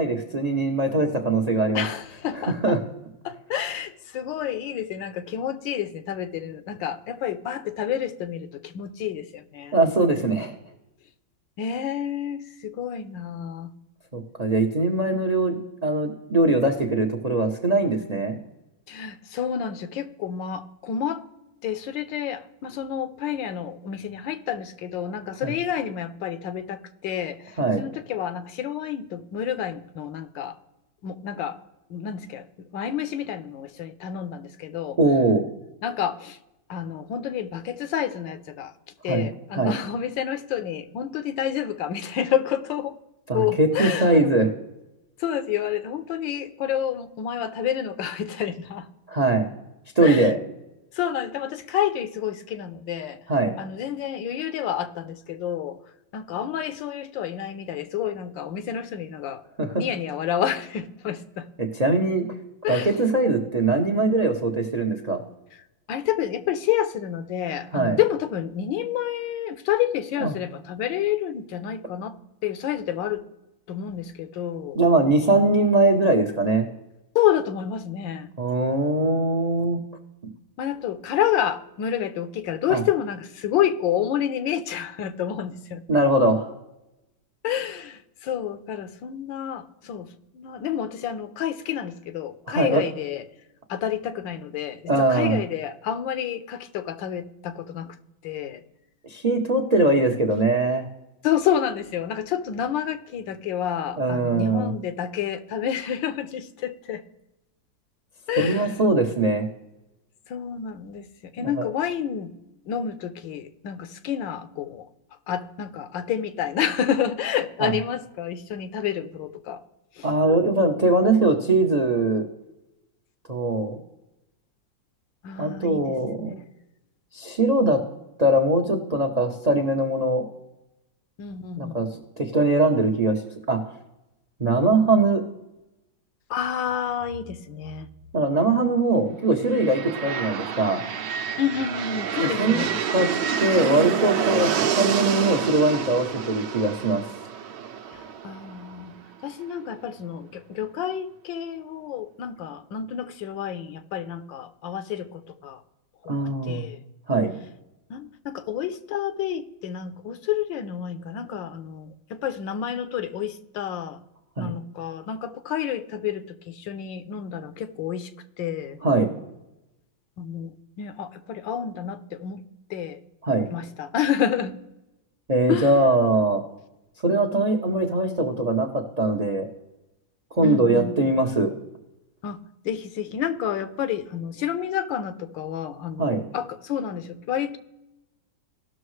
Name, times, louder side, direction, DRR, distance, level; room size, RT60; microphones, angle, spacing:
voice 1, 0.0-1.8 2.5-2.8 9.7-10.5 14.1-18.4 25.4-25.5 27.6-27.8 35.0-35.4 39.1-39.3 39.6-39.7 43.3-44.5 49.1-49.5 50.0-50.4 53.3-53.6 59.6-59.8 61.6-62.3 62.7-65.2 67.7-68.0 70.2-70.3 74.7-76.7 78.4-79.8 82.7-82.8 85.9-86.5 92.5-92.8 94.9-95.4 99.0-100.9 104.0-104.7 108.4-109.5 111.4-111.7 117.6-117.7 120.0-122.3 123.3-123.8 125.4-126.4 127.1-127.8 128.2-130.3 131.6-131.9 132.2-133.2 133.5-133.6 134.4-135.2 138.1-140.8 142.2-142.6 142.9-143.1 143.4-147.0 156.1-156.7 157.1-157.3 164.4-164.5 168.8-169.1 173.2-173.5 175.3-176.4 177.0-179.5 180.3-181.5 186.0-186.2, right 2 dB, 55° right, 5 dB, 0.4 m, -21 dB
voice 2, 1.7-2.8 3.2-9.8 11.6-13.7 18.9-21.2 21.6-30.6 31.0-31.6 31.9-35.0 35.8-36.4 36.7-38.7 39.0-43.0 43.3-44.3 45.2-48.9 50.0-50.3 50.9-53.2 53.6-55.8 56.1-61.5 62.6-63.0 65.9-72.1 72.4-73.2 73.7-74.8 77.1-78.3 80.6-85.8 87.4-93.2 93.7-98.0 98.2-98.6 101.2-107.0 108.3-108.7 110.3-112.3 112.6-114.9 115.3-119.6 119.9-120.1 125.2-126.4 131.2-131.8 136.3-137.9 141.4-143.1 147.9-148.9 149.2-155.6 156.0-156.1 156.4-156.8 157.9-164.0 164.4-168.1 168.4-168.8 170.2-172.4 172.7-173.0 173.5-174.6 175.5-175.8 180.4-181.0 182.2-187.6, left 9 dB, 80° left, 11 dB, 1.4 m, -29 dB
sound 1, 139.4-149.2, right 8 dB, 70° right, 1.3 m, -28 dB
17.5 x 6.3 x 3.2 m, 0.94 s
omnidirectional pair, 2.1 m